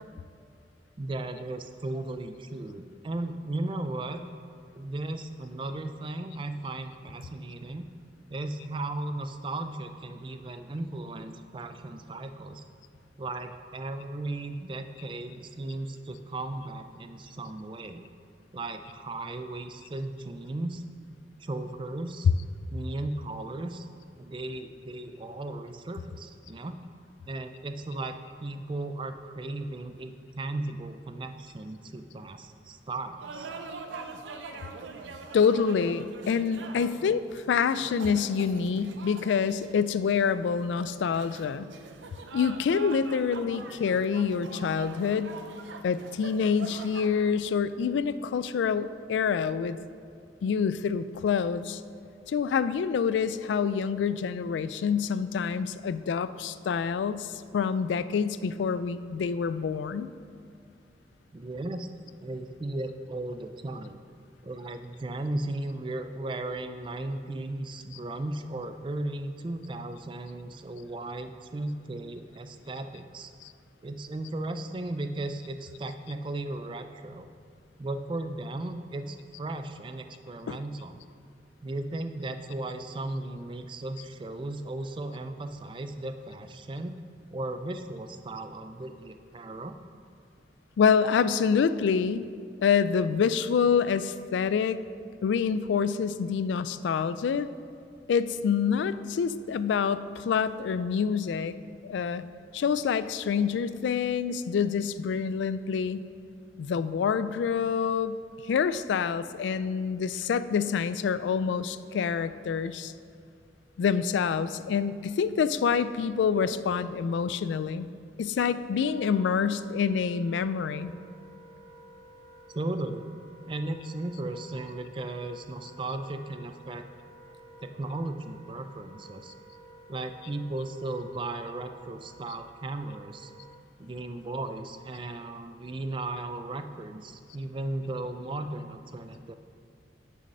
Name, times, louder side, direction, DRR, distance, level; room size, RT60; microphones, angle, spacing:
voice 1, 1.0-4.2 4.7-7.8 8.3-12.6 13.2-18.1 18.5-20.8 21.4-22.3 22.7-23.9 24.2-26.8 27.2-33.5 61.3-61.9 62.2-64.0 64.4-73.3 73.8-77.3 77.8-81.0 81.6-86.9 87.3-89.8 122.5-123.1 123.5-126.9 127.6-129.3 129.9-133.3 133.8-139.3, right 2 dB, 25° right, 8 dB, 0.3 m, -36 dB
sound 1, 33.2-47.1, right 4 dB, 90° right, 0.5 m, -44 dB
voice 2, 35.3-41.7 42.3-45.4 45.8-49.8 50.4-51.8 52.3-60.1 67.9-68.0 73.4-73.5 80.5-80.6 90.8-92.3 92.6-94.8 95.2-97.5 98.1-101.6 101.8-102.2 102.5-106.0 106.6-108.2 108.5-112.9 113.8-117.9 118.2-121.0, left 6 dB, 85° left, 14 dB, 0.3 m, -27 dB
Wind instrument woodwind instrument, 118.7-133.6, right 1 dB, 25° left, 1.0 m, -52 dB
6.4 x 6.3 x 5.5 m, 2.3 s
head